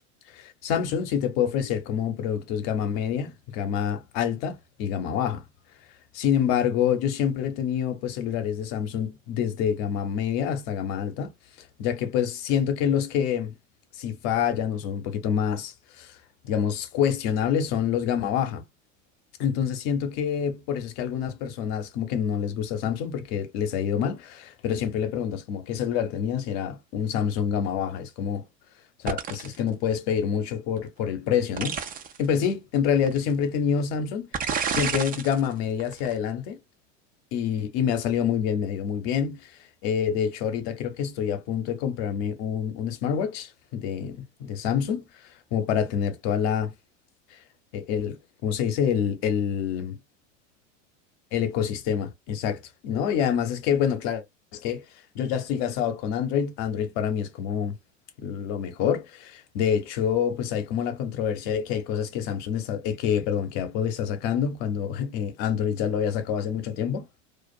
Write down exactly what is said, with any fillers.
Samsung sí te puede ofrecer como productos gama media, gama alta y gama baja. Sin embargo, yo siempre he tenido pues celulares de Samsung desde gama media hasta gama alta, ya que pues siento que los que si fallan o son un poquito más, digamos, cuestionables son los gama baja. Entonces siento que por eso es que a algunas personas como que no les gusta Samsung porque les ha ido mal, pero siempre le preguntas como qué celular tenías y era un Samsung gama baja. Es como, o sea, pues es que no puedes pedir mucho por, por el precio, ¿no? Y pues sí, en realidad yo siempre he tenido Samsung, siempre es gama media hacia adelante y, y me ha salido muy bien, me ha ido muy bien. Eh, de hecho, ahorita creo que estoy a punto de comprarme un, un smartwatch de, de Samsung, como para tener toda la, e- el, ¿cómo se dice? El, el, el ecosistema, exacto, ¿no? Y además es que, bueno, claro, es que yo ya estoy casado con Android, Android para mí es como lo mejor. De hecho, pues hay como la controversia de que hay cosas que Samsung está, eh, que, perdón, que Apple está sacando cuando eh, Android ya lo había sacado hace mucho tiempo.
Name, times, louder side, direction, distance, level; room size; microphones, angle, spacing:
voice 1, 0.3-5.4 6.1-11.3 11.8-13.5 14.0-16.2 16.4-18.6 19.4-28.4 29.0-31.8 32.2-36.6 37.3-39.5 39.8-45.2 45.5-46.7 47.3-47.4 47.7-49.9 51.3-54.2 54.5-54.8 55.1-57.7 58.2-67.1, left 8 dB, 55° left, 0.8 m, -27 dB
sound 1, 29.1-29.6 31.6-32.2 33.1-33.2 34.3-35.4 35.8-36.1, right 7 dB, 25° right, 0.5 m, -29 dB
2.4 x 2.4 x 2.3 m
hypercardioid pair, 95°, 37 cm